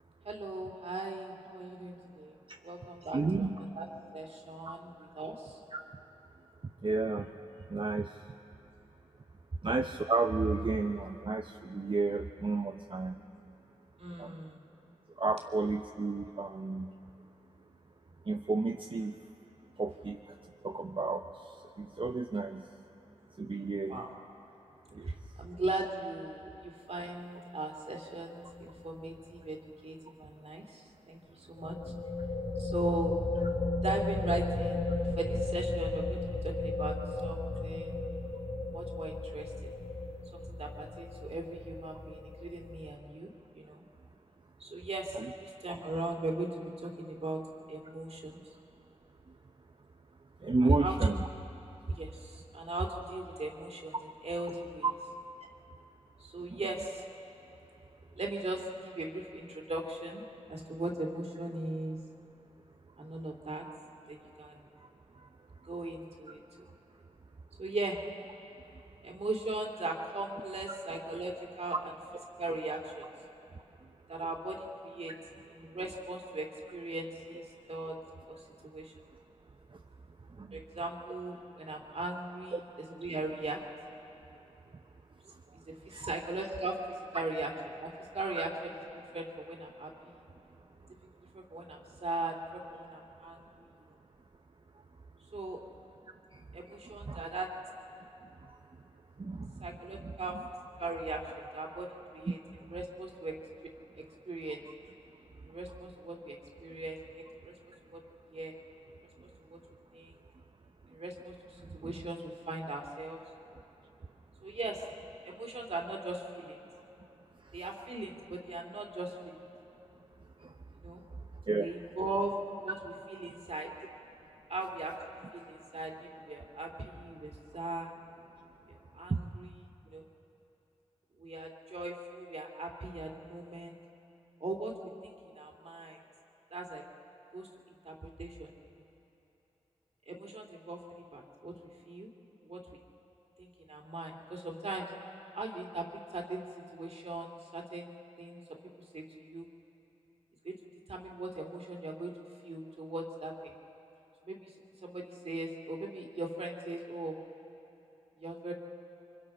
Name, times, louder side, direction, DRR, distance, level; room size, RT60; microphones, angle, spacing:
voice 1, 0.2-3.5 3.8-3.9 4.1-5.6 14.0-14.6 23.9-24.1 25.1-29.6 29.8-31.7 32.6-33.1 33.8-38.0 38.7-39.7 40.3-43.8 44.6-47.4 47.7-48.4 50.6-51.0 52.0-54.0 54.2-54.8 56.2-57.0 58.2-60.2 60.5-62.0 63.0-63.6 64.1-64.6 65.6-66.4 67.6-68.0 69.0-71.8 72.4-73.1 74.1-75.1 75.5-76.5 76.7-77.4 77.7-77.9 78.3-78.4 78.6-78.9 80.5-82.6 83.0-83.6 85.9-86.8 87.1-87.5 87.8-88.5 89.1-90.2 91.3-93.7 95.3-95.6 96.5-97.5 99.6-100.4 100.8-101.9 102.1-102.4 102.7-103.3 104.3-104.6 105.5-106.4 106.6-107.5 107.9-108.0 108.3-108.5 109.5-109.6 109.9-110.2 110.9-111.3 111.7-113.2 114.4-114.8 115.2-116.6 117.5-119.3 120.8-121.0 121.6-122.7 123.1-123.7 124.5-124.9 125.3-127.9 129.0-129.5 129.9-130.0 131.2-133.8 134.4-134.7 135.0-136.0 136.5-136.8 137.3-137.5 137.8-138.5 140.1-140.8 141.1-141.5 141.9-142.1 142.4-142.6 143.4-144.9 145.3-146.4 146.7-147.9 148.2-148.4 148.9-149.0 149.3-149.5 150.4-150.5 150.9-152.1 152.4-153.5 154.2-154.5 154.8-157.2 158.2-158.5, right 2 dB, 65° right, 2 dB, 2.5 m, -38 dB
voice 2, 3.1-3.6 5.7-5.8 6.6-7.4 7.7-8.3 9.6-13.2 14.2-14.4 15.2-16.9 18.2-19.2 19.8-22.7 23.4-24.0 24.9-25.1 31.9-32.0 45.1-45.3 49.3-49.4 50.4-51.2 54.8-54.9 56.5-56.6 64.8-65.3 79.7-79.8 80.3-80.6 82.5-82.6 85.3-85.6 85.9-86.2 88.2-88.3 96.3-97.2 98.4-98.6 99.2-99.7 100.0-100.1 102.3-102.4 111.6-112.0 113.5-113.6 117.4-117.6 120.4-120.6 121.1-121.2 121.5-121.7 129.1-129.2, right 3 dB, 45° right, 5 dB, 0.7 m, -33 dB
sound 1, 28.5-28.7 29.0-29.1 31.6-42.9, left 2 dB, 65° left, 3.4 m, -35 dB
28.5 x 24.0 x 4.4 m, 2.9 s
cardioid pair, 50°, 12 cm